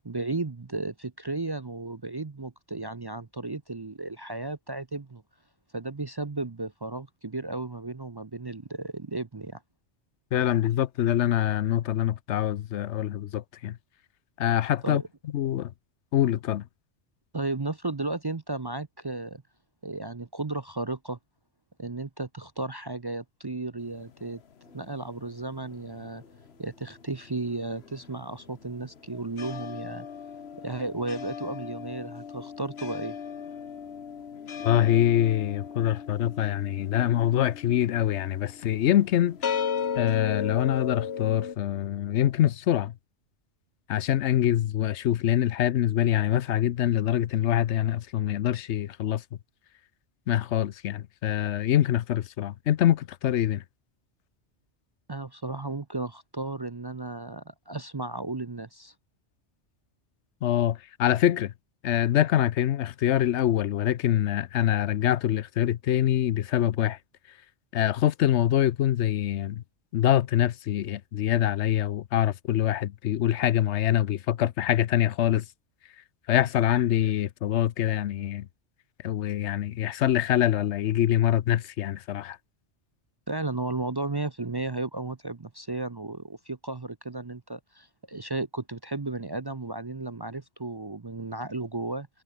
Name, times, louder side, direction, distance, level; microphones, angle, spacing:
voice 1, 0.0-5.2 5.7-9.6 14.8-15.0 17.3-19.4 19.8-21.2 21.8-24.4 24.7-26.2 26.6-30.1 30.6-33.1 55.1-58.9 83.3-92.1, right 2 dB, 30° right, 0.5 m, -34 dB
voice 2, 10.3-13.8 14.4-15.0 15.3-15.7 16.1-16.7 34.6-39.4 39.9-42.9 43.9-49.2 50.3-53.6 60.4-61.5 61.8-67.0 67.7-69.6 69.9-75.5 76.3-78.5 79.0-82.4, left 11 dB, 85° left, 1.0 m, -25 dB
sound 1, 23.9-26.5 26.8-41.5, left 7 dB, 65° left, 1.3 m, -36 dB
sound 2, 24.6-42.4, equal, 5° right, 5.9 m, -59 dB
omnidirectional pair, 1.2 m